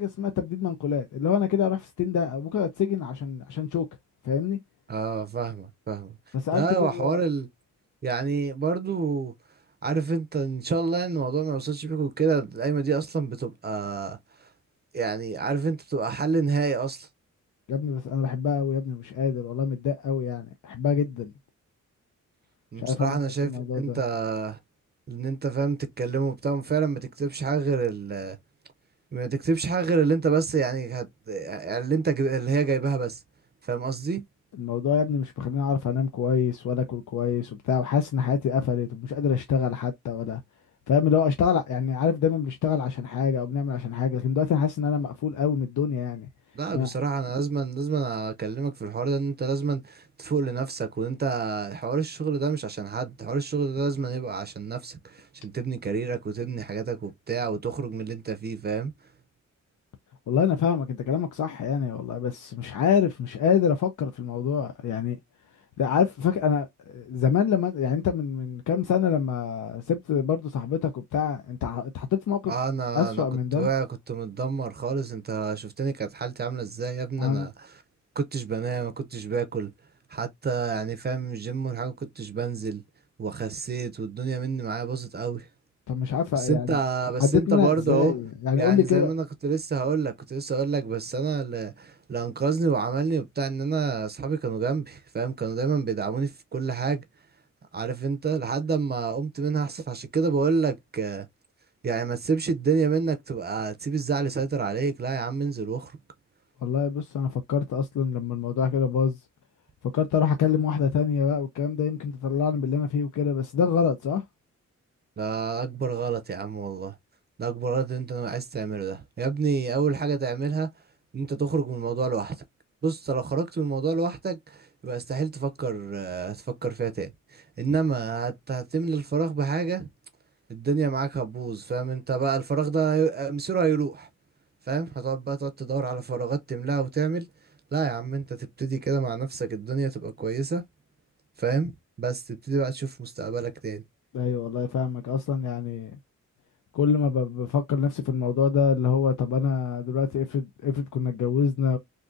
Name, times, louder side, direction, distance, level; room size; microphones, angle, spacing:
voice 1, 0.0-3.9 4.2-4.6 6.3-7.2 17.7-21.3 22.8-24.0 34.6-40.4 40.9-46.3 46.7-46.9 60.3-65.2 65.8-72.5 72.9-73.7 77.2-77.5 85.9-86.8 87.2-89.1 106.6-109.2 109.9-114.2 144.1-146.0 146.7-151.8, left 7 dB, 90° left, 0.6 m, -25 dB
voice 2, 4.9-6.2 6.5-7.5 8.0-9.3 9.8-14.2 14.9-17.1 22.7-24.6 25.1-28.4 29.1-33.2 33.6-34.2 46.5-58.9 72.5-73.2 73.5-77.7 78.2-79.7 80.1-82.8 83.2-85.5 86.4-88.1 88.5-97.0 97.7-101.3 101.8-105.9 115.2-117.0 117.4-120.7 121.1-122.4 122.8-129.9 130.5-134.1 134.7-137.3 137.7-140.6 141.4-141.7 142.0-143.8, right 5 dB, 35° right, 0.5 m, -28 dB
3.6 x 2.6 x 2.5 m
wide cardioid pair, 145°, 30 cm